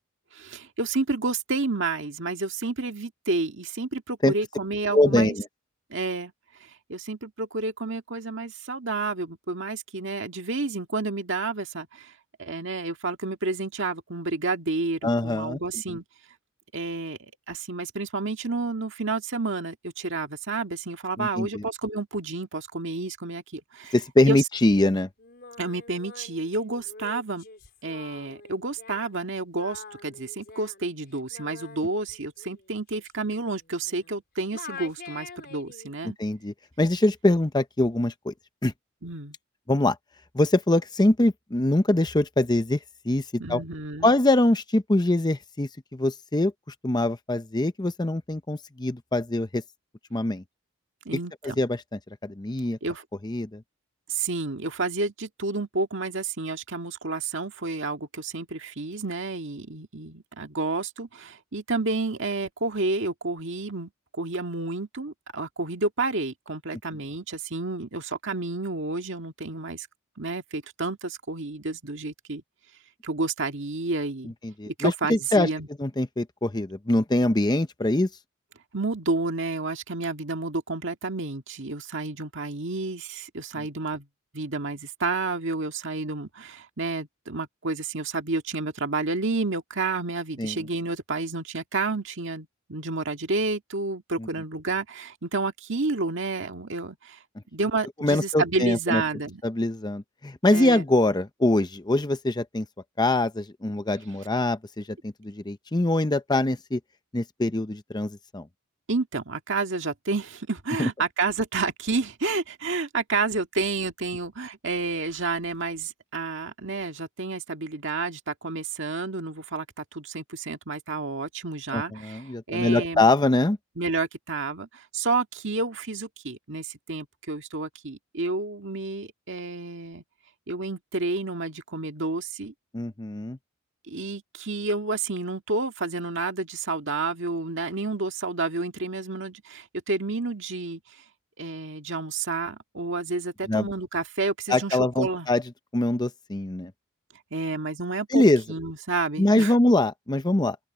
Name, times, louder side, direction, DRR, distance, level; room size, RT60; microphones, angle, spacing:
voice 1, 0.3-5.4 5.9-6.3 6.6-12.1 12.4-16.0 16.7-23.9 24.2-24.4 25.6-27.5 27.8-36.2 39.0-39.4 43.4-44.1 51.1-51.6 52.8-53.0 54.1-69.9 70.2-72.4 73.0-74.3 74.7-75.7 78.7-84.1 84.3-97.2 97.5-99.4 100.5-100.8 108.9-123.1 123.8-130.0 130.5-132.5 133.9-140.8 141.4-145.3 147.3-149.5, right 3 dB, 60° right, 2.0 m, -30 dB
voice 2, 4.9-5.5 15.0-15.6 15.9-16.0 21.2-21.6 23.9-25.1 36.2-38.3 38.6-38.7 39.7-40.0 40.3-42.8 43.0-43.2 43.5-43.6 44.0-46.5 46.8-49.6 50.1-50.4 51.4-52.8 53.2-53.6 74.4-75.5 75.8-78.1 83.6-83.7 90.4-90.6 94.2-94.3 98.0-99.0 99.4-102.7 103.0-106.8 107.1-108.5 110.8-110.9 121.7-123.6 132.7-133.4 143.5-143.7 144.5-145.4 145.7-146.7 148.1-148.4 149.2-150.6, left 1 dB, 20° left, 0.7 m, -23 dB
Singing, 25.2-34.2 34.5-35.9, left 4 dB, 50° left, 5.0 m, -45 dB
open air
head